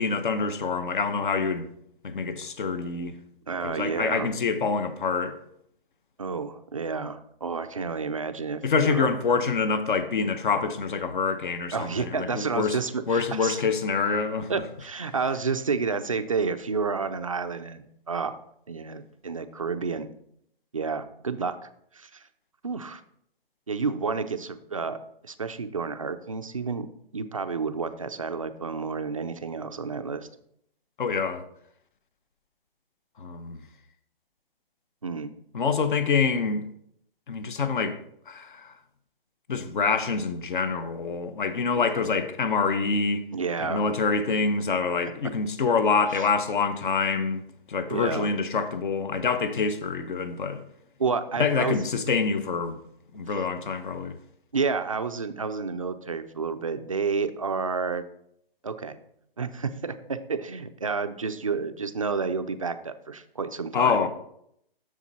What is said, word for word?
in a thunderstorm, like I don't know how you would like make it sturdy. Uh, like yeah. I, I can see it falling apart. Oh yeah. Oh, I can't only imagine if. Especially if you're unfortunate enough to like be in the tropics and there's like a hurricane or something. Oh, yeah, like, that's what worst, I was just. Worst, worst case scenario. I was just thinking that same thing. If you were on an island and uh, you know, in the Caribbean, yeah, good luck. Whew. Yeah, you want to get, uh, especially during hurricane season, you probably would want that satellite phone more than anything else on that list. Oh yeah. Um, hmm. I'm also thinking, I mean, just having like just rations in general, like you know, like those like M R E, yeah, like military things that are like you can store a lot, they last a long time, they're like virtually yeah. indestructible. I doubt they taste very good, but well, I, that, that I was, could sustain you for a really long time, probably. Yeah, I was in I was in the military for a little bit. They are okay. uh, just you just know that you'll be backed up for quite some time. Oh,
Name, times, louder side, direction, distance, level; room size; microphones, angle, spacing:
voice 1, 0.0-1.7 2.0-3.1 3.6-5.4 8.6-12.8 13.1-14.5 31.0-31.4 33.2-33.6 35.5-36.6 37.3-38.0 38.3-38.7 39.5-43.2 43.6-47.4 47.7-50.6 51.4-52.8 53.1-54.2 63.7-64.1, left 5 dB, 55° left, 0.9 m, -26 dB
voice 2, 3.5-4.3 6.2-9.1 11.7-13.6 14.5-18.4 18.7-20.1 20.7-22.3 22.6-23.0 23.7-25.0 25.2-26.9 27.1-30.3 35.0-35.3 43.3-43.8 45.0-45.1 46.1-46.3 47.9-48.3 51.0-51.8 53.3-53.5 54.5-58.0 58.6-59.0 59.4-64.0, right 5 dB, 35° right, 0.4 m, -30 dB
7.4 x 6.5 x 4.1 m
hypercardioid pair, 170°, 30 cm